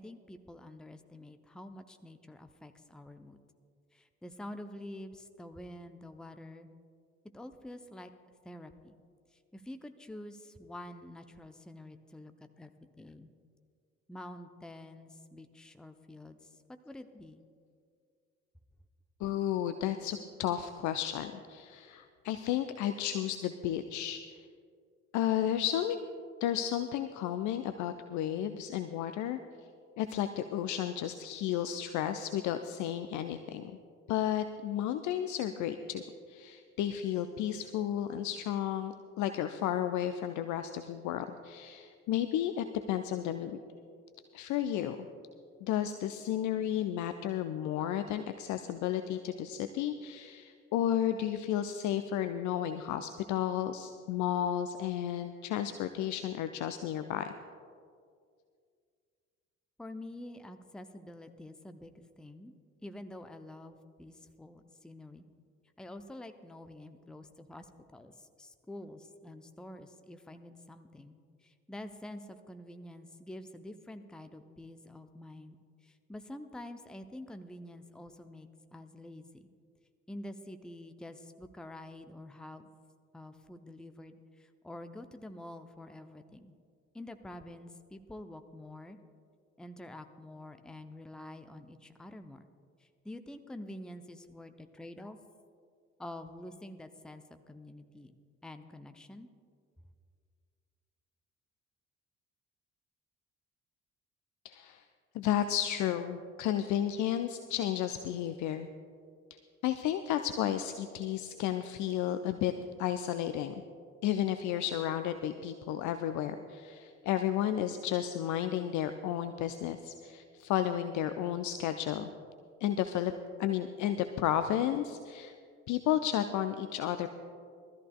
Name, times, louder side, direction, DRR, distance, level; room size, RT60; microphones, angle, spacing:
voice 1, 0.0-3.4 3.9-6.7 7.3-8.1 8.4-9.0 9.3-13.3 14.1-17.4 59.8-62.5 62.8-65.2 65.8-75.6 75.8-79.5 80.1-82.7 83.1-86.6 86.9-89.0 89.6-92.5 92.8-95.2 96.0-98.1 98.4-99.3, left 1 dB, ahead, 8 dB, 0.7 m, -47 dB
voice 2, 19.2-24.4 25.1-26.0 26.4-29.4 30.0-33.6 34.1-36.0 36.3-43.6 44.3-45.1 45.6-57.3 104.4-104.8 105.1-108.7 109.6-112.5 112.8-113.5 114.0-122.1 122.6-123.1 123.4-125.3 125.7-127.1, left 11 dB, 50° left, 9 dB, 0.6 m, -32 dB
21.5 x 13.5 x 2.4 m, 2.2 s
figure-of-eight pair, 45°, 38 cm